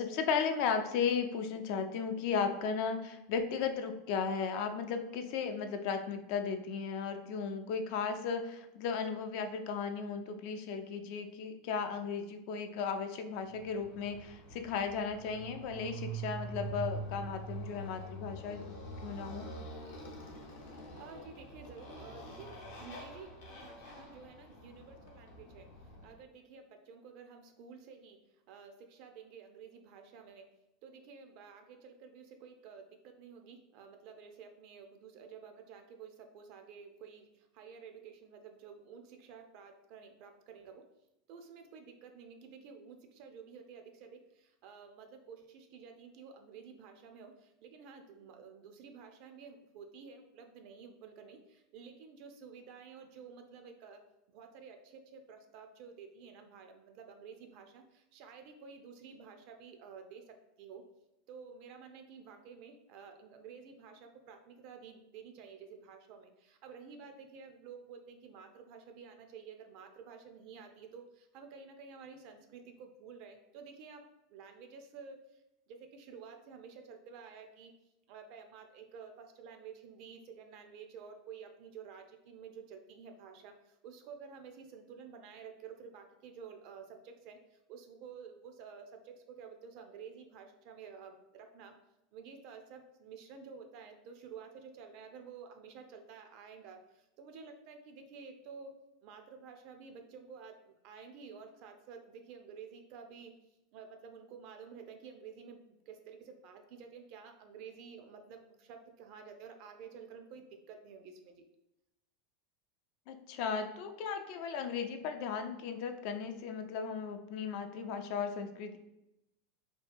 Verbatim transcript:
सबसे पहले मैं आपसे ये पूछना चाहती हूँ कि आपका ना व्यक्तिगत रुख क्या है? आप मतलब किसे मतलब प्राथमिकता देती हैं और क्यों? कोई ख़ास मतलब अनुभव या फिर कहानी हो तो प्लीज़ शेयर कीजिए कि क्या अंग्रेजी को एक आवश्यक भाषा के रूप में सिखाया जाना चाहिए, भले ही शिक्षा मतलब अ, का माध्यम जो है मातृभाषा क्यों ना हो? अ, जी देखिए ज़रूर अ, देखिए अंग्रेज़ी भाषा जो है ना यूनिवर्सल लैंग्वेज है। अगर देखिए अब बच्चों को अगर हम स्कूल से ही अ, शिक्षा देंगे अंग्रेज़ी भाषा में, तो देखिए ब आगे चलकर भी उसे कोई क दिक्कत नहीं होगी। अ, मतलब जैसे अपने दूस जब अगर जाके वो सपोज़ आगे कोई हायर एजुकेशन मतलब जो उच्च शिक्षा प्राप्त करें प्राप्त करेगा वो, तो उसमें तो कोई दिक्कत नहीं है कि देखिए उच्च शिक्षा जो भी होती है अधिक से अधिक अ, मतलब कोशिश की जाती है कि वो अंग्रेज़ी भाषा में हो। लेकिन हाँ, दू म दूसरी भाषा में होती है, उपलब्ध नहीं बोलकर नहीं, लेकिन जो सुविधाएँ और जो मतलब एक अ, बहुत सारे अच्छे-अच्छे प्रस्ताव जो देती है ना भा मतलब अंग्रेज़ी भाषा, शायद ही कोई दूसरी भाषा भी अ, दे सकती हो। तो मेरा मानना है कि वाक़ई में अ, अंग अंग्रेज़ी भाषा को प्राथमिकता दी देनी चाहिए जैसे भाषाओं में। अब रही बात देखिए अब लोग बोलते हैं कि मातृभाषा भी आना चाहिए, अगर मातृभाषा नहीं आती है तो हम कहीं न कहीं हमारी संस्कृति को भूल रहे हैं। तो देखिए आप लैंग्वेजेस जैसे कि शुरुआत से हमेशा चलते हुआ आया है कि अ, पै मा एक first language Hindi, second language और कोई अपनी जो राज्य की में जो चलती है भाषा, उसको अगर हम ऐसे ही संतुलन बनाए रखें और फिर बाकी के जो अ, सब्जेक्ट्स हैं, उसको वो स सब्जेक्ट्स को क्या बोलते हैं, उस अंग्रेज़ी भाषा में अ, रखना, ये स सब मिश्रण जो होता है, तो शुरुआत से जो चल रहा है, अगर वो हमेशा चलता आएगा, तो मुझे लगता है कि देखिए एक तो मातृभाषा भी बच्चों को आ आएँगी और साथ-साथ देखिए अंग्रेज़ी का भी अ, मतलब उनको मालूम रहता है कि अंग्रेज़ी में किस तरीके से बात की जाती है, क्या अंग्रेज़ी मतलब शब्द कहाँ जाते हैं और आगे चलकर उनको कोई दिक्कत नहीं होगी इसमें। जी। अच्छा, तो क्या केवल अंग्रेजी पर ध्यान केंद्रित करने से मतलब हम अपनी मातृभाषा और संस्कृति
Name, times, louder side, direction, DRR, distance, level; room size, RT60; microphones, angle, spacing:
voice 1, 0.0-19.5 113.1-118.8, left 6 dB, 60° left, 7 dB, 0.3 m, -35 dB
Motorcycle, 13.5-26.2, right 2 dB, 80° left, 0.7 m, -45 dB
voice 2, 21.0-25.7 26.0-28.2 28.5-30.5 30.8-40.9 41.3-54.0 54.3-60.8 61.3-74.0 74.3-75.2 75.7-77.7 78.1-91.7 92.1-103.3 103.7-111.4, right 6 dB, 60° right, 6 dB, 0.4 m, -51 dB
2.7 x 2.3 x 2.5 m, 0.88 s
hypercardioid pair, 105°, 0 cm